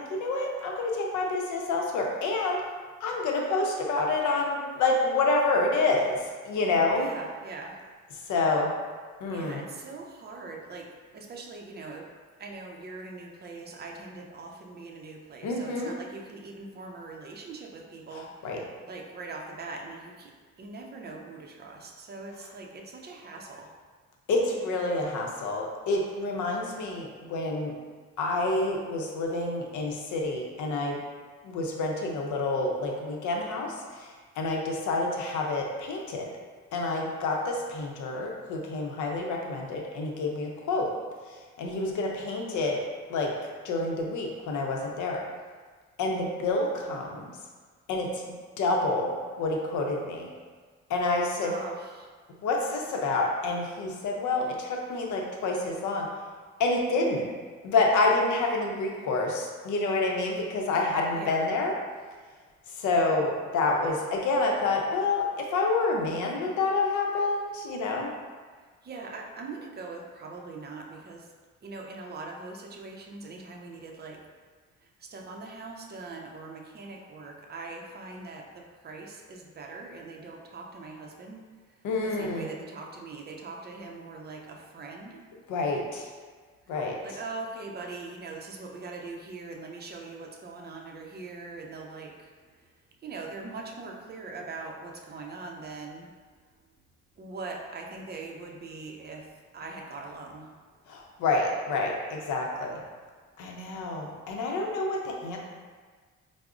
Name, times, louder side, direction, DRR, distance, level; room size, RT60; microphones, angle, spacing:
voice 1, 0.0-2.6 3.0-7.0 8.3-8.7 9.2-9.6 15.4-15.9 18.1-18.6 24.3-27.7 28.2-31.0 31.4-36.3 36.7-40.9 41.3-42.8 43.1-45.2 46.0-47.2 47.9-50.3 50.9-51.5 52.4-56.1 56.6-57.3 57.6-61.7 62.7-68.1 81.8-82.5 85.5-86.1 86.7-87.0 100.9-102.8 103.4-105.4, left 3 dB, 75° left, 0 dB, 0.6 m, -28 dB
voice 2, 7.0-7.8 9.3-12.1 12.4-18.6 18.9-20.3 20.6-23.7 51.4-52.1 61.1-61.6 68.8-71.3 71.6-74.2 74.8-81.4 82.0-85.3 87.0-92.7 93.0-96.1 97.2-100.5, right 3 dB, 35° right, 0 dB, 0.5 m, -42 dB
4.6 x 2.0 x 2.4 m, 1.5 s
cardioid pair, 90°, 30 cm